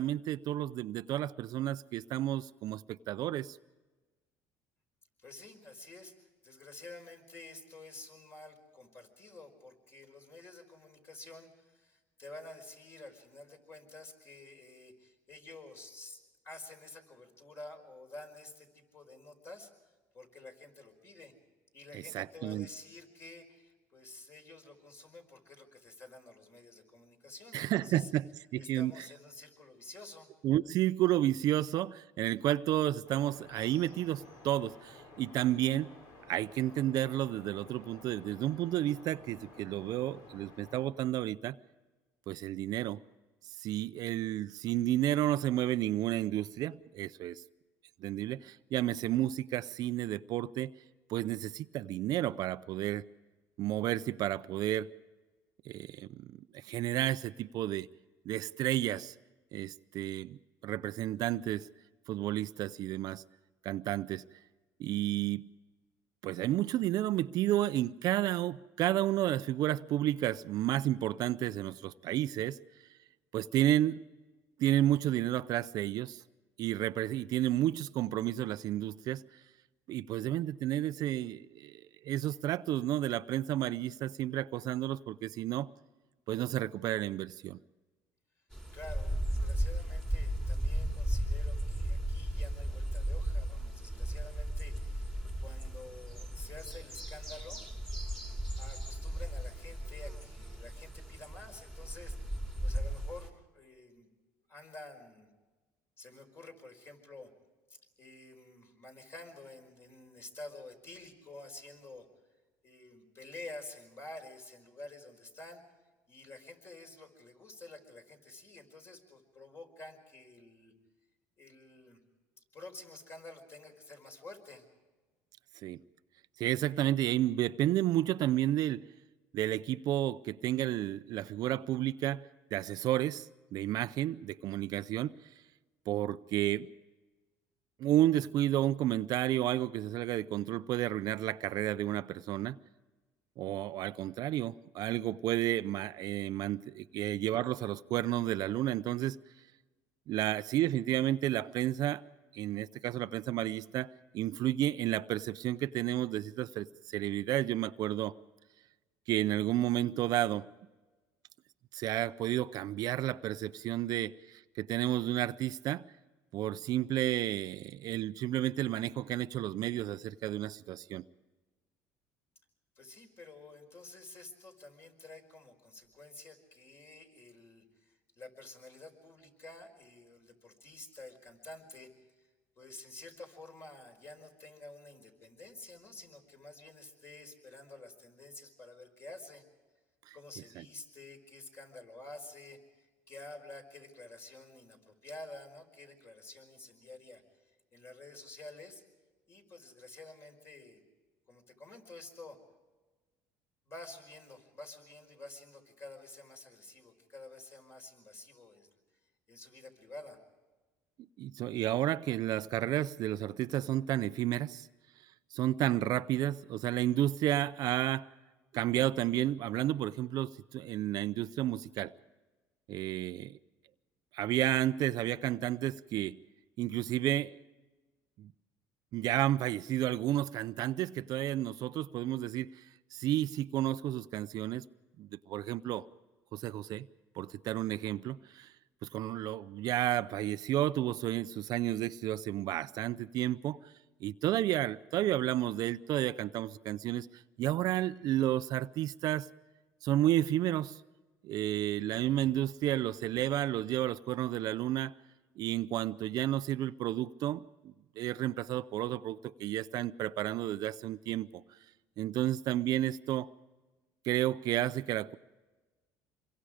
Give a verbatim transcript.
mente de todos los de, de todas las personas que estamos como espectadores. Pues sí, así es. Desgraciadamente esto es un mal compartido, porque los medios de comunicación te van a decir al final de cuentas que eh, ellos hacen esa cobertura o dan este tipo de notas porque la gente lo pide, y la gente te va a decir que pues ellos lo consumen porque es lo que te están dando los medios de comunicación. Entonces, sí, estamos en un círculo vicioso. Un círculo vicioso en el cual todos estamos ahí metidos, todos. Y también hay que entenderlo desde el otro punto, de, desde un punto de vista que, que lo veo, que me está botando ahorita, pues el dinero. Si el, sin dinero no se mueve ninguna industria, eso es entendible. Llámese música, cine, deporte, pues necesita dinero para poder moverse y para poder eh, generar ese tipo de, de estrellas, este, representantes, futbolistas y demás cantantes. Y pues hay mucho dinero metido en cada, cada una de las figuras públicas más importantes de nuestros países, pues tienen, tienen mucho dinero atrás de ellos y, y tienen muchos compromisos las industrias, y pues deben de tener ese, esos tratos, ¿no? De la prensa amarillista siempre acosándolos, porque si no, pues no se recupera la inversión. Claro, desgraciadamente también considero que aquí ya no hay vuelta de hoja, vamos, desgraciadamente cuando se hace el escándalo, acostumbran a la gente a que la gente pida más, entonces pues a lo mejor eh, andan, se me ocurre por ejemplo, eh, manejando en, en estado etílico, haciendo eh, peleas en bares, en lugares donde están, y la gente es lo que le gusta, es la que la gente sigue, entonces pues provocan que el, el próximo escándalo tenga que ser más fuerte. Sí, sí, exactamente, y ahí depende mucho también del, del equipo que tenga el, la figura pública, de asesores, de imagen, de comunicación, porque un descuido, un comentario, algo que se salga de control puede arruinar la carrera de una persona, o, o al contrario, algo puede ma, eh, man, eh, llevarlos a los cuernos de la luna. Entonces, la, sí, definitivamente la prensa, en este caso la prensa amarillista, influye en la percepción que tenemos de ciertas celebridades. Yo me acuerdo que en algún momento dado se ha podido cambiar la percepción de, que tenemos de un artista por simple el, simplemente el manejo que han hecho los medios acerca de una situación. Pues sí, pero entonces esto también trae como consecuencia que el, la personalidad pública, eh, el deportista, el cantante, pues en cierta forma ya no tenga una independencia, ¿no? Sino que más bien esté esperando las tendencias para ver qué hace, cómo Exacto. se viste, qué escándalo hace, qué habla, qué declaración inapropiada, ¿no? Qué declaración incendiaria en las redes sociales. Y pues desgraciadamente, como te comento, esto va subiendo, va subiendo y va haciendo que cada vez sea más agresivo, que cada vez sea más invasivo en, en su vida privada. Y, so, y ahora que las carreras de los artistas son tan efímeras, son tan rápidas, o sea, la industria ha cambiado también, hablando por ejemplo en la industria musical. Eh, había antes, había cantantes que inclusive ya han fallecido algunos cantantes que todavía nosotros podemos decir, sí, sí conozco sus canciones, de, por ejemplo, José José, por citar un ejemplo, pues con lo, ya falleció, tuvo su, sus años de éxito hace bastante tiempo, y todavía, todavía hablamos de él, todavía cantamos sus canciones, y ahora los artistas son muy efímeros. Eh, la misma industria los eleva, los lleva a los cuernos de la luna, y en cuanto ya no sirve el producto, es reemplazado por otro producto que ya están preparando desde hace un tiempo. Entonces también esto creo que hace que la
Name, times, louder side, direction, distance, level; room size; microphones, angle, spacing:
voice 1, 0.0-3.6 21.9-22.7 27.5-28.9 30.4-35.9 36.3-41.6 42.3-43.0 43.6-47.4 48.0-50.7 51.1-53.0 53.6-54.9 55.7-57.9 58.3-59.1 59.5-60.4 60.6-61.7 62.1-63.2 63.6-64.2 64.8-65.5 66.2-72.6 73.3-74.0 74.6-76.2 76.6-79.2 79.9-85.7 86.3-87.6 125.6-125.8 126.4-128.8 129.3-132.2 132.5-135.1 135.9-136.7 137.8-142.6 143.4-149.2 150.1-152.0 152.3-153.9 154.1-158.1 159.1-160.5 161.7-165.9 166.3-171.0 190.1-190.2 211.0-214.7 215.3-218.1 218.5-221.9 222.7-223.4 224.1-226.2 226.6-227.4 228.2-228.3 228.9-232.6 232.9-234.6 235.0-235.9 236.3-236.9 237.2-238.5 238.8-243.7 244.0-247.1 247.4-249.3 249.8-250.8 251.2-254.9 255.4-261.4 262.0-263.3 264.0-265.2, right 13 dB, 60° right, 0.6 m, -31 dB
voice 2, 5.2-21.3 21.7-28.1 28.6-30.3 88.7-97.6 98.6-104.1 104.5-105.3 106.0-107.3 107.7-112.0 112.6-115.6 116.1-120.7 121.4-122.0 122.5-124.7 172.7-182.3 182.6-189.4 190.1-198.8 199.3-200.8 201.3-202.4 203.7-208.7 209.3-210.2, left 2 dB, 35° left, 5.0 m, -50 dB
sound 1, 33.1-40.8, left 2 dB, 65° left, 5.9 m, -54 dB
sound 2, 88.5-103.3, right 1 dB, 5° left, 2.7 m, -35 dB
27.0 x 22.5 x 5.0 m
cardioid pair, 120°, 7 cm